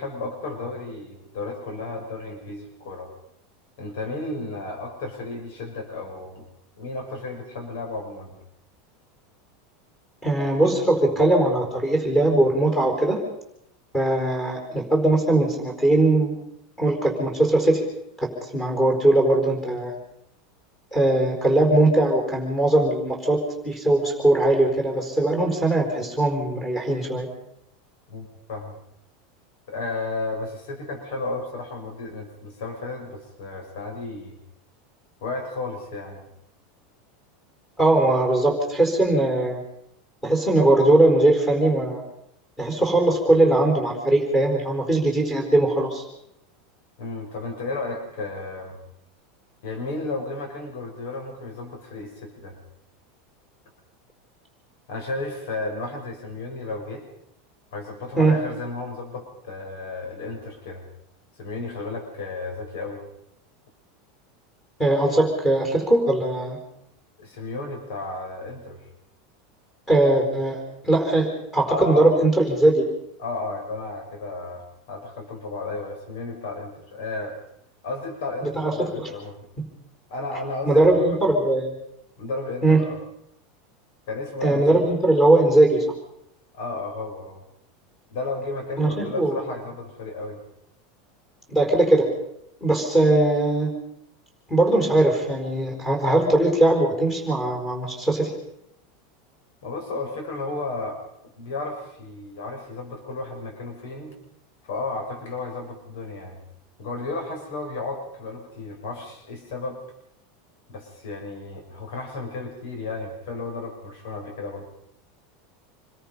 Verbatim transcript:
بحب اكتر دوري الدوريات كلها الدوري الانجليزي في الكوره. انت مين اكتر فريق بيشدك او مين اكتر فريق بتحب لعبه عموما؟ آه، بص لو بتتكلم على طريقة اللعب والمتعة وكده، فلحد مثلا من سنتين قول كانت مانشستر سيتي، كانت مع جوارديولا برضو. انت آه، كان لعب ممتع وكان معظم الماتشات بيكسبوا بسكور عالي وكده، بس بقالهم سنة تحسهم مريحين شوية. مم، فاهم. آه بس السيتي كانت حلوه قوي بصراحه المدة من السنه اللي فاتت، بس آه، السنه دي وقعت خالص يعني. اه ما بالظبط، تحس ان تحس ان جوارديولا المدير الفني ما تحسه خلص كل اللي عنده مع الفريق، فاهم اللي هو مفيش جديد يقدمه خلاص. امم طب انت ايه رايك، آه، يعني مين لو جه مكان جوارديولا ممكن يظبط فريق السيتي ده؟ انا شايف آه، ان واحد زي سيميوني لو جه هيظبطهم على الاخر مم. زي ما هو مظبط آه، الانتر كده. سيميوني خلي بالك آه، ذكي قوي. آه، قصدك آه، اتلتيكو ولا؟ سيميوني بتاع انتر. آه، آه، لا آه، اعتقد مدرب انتر انزاجي. اه اه يبقى انا كده انا دخلتهم في بعض. ايوه سيميوني بتاع الانتر، آه، قصدي بتاع الانتر بتاع مش اتلتيكو. اتلتيكو. انا انا مدرب قصدي انتر. مدرب الانتر مم. اه كان اسمه ايه آه، مدرب نسيت. انتر اللي هو انزاجي صح. اه اه هو هو ده لو جه مكان انا جوارديولا شايفه بصراحه هيظبط الفريق قوي. ده كده كده، بس آه، برضه مش عارف يعني ه- هل طريقة لعبه هتمشي مع مع مانشستر سيتي؟ ما بص هو الفكره اللي هو بيعرف يعرف يظبط كل واحد مكانه فين، فاه اعتقد ان هو هيظبط الدنيا يعني. جوارديولا حاسس ان هو بيعك بقاله كتير، معرفش ايه السبب، بس يعني هو كان احسن من كده بكتير يعني. كفايه اللي هو درب برشلونه قبل كده برضه.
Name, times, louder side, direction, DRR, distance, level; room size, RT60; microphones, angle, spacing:
voice 1, 0.0-3.1 3.8-6.5 6.8-8.4 28.1-28.8 29.7-34.4 35.2-36.2 47.0-48.8 49.6-52.6 54.9-57.0 57.7-60.8 61.4-63.0 67.2-68.8 71.7-72.1 73.2-77.4 77.8-79.4 80.1-80.9 82.2-83.0 84.1-84.8 86.5-87.4 88.1-90.4 99.6-101.0 101.4-104.2 104.6-106.4 106.8-109.8 110.7-114.7, left 3 dB, 65° left, 3 dB, 6.8 m, -33 dB
voice 2, 10.2-13.2 13.9-16.3 16.8-17.8 18.2-19.9 20.9-23.4 23.6-27.3 37.8-39.6 40.2-42.0 42.6-46.0 58.2-58.4 64.8-66.6 69.9-72.9 78.6-79.1 80.7-81.7 82.6-82.8 84.4-85.8 88.8-89.4 91.5-92.1 92.6-93.7 94.5-98.3, right 2 dB, 10° left, 0 dB, 4.5 m, -20 dB
26.5 x 21.5 x 5.6 m, 0.78 s
supercardioid pair, 180°, 0 cm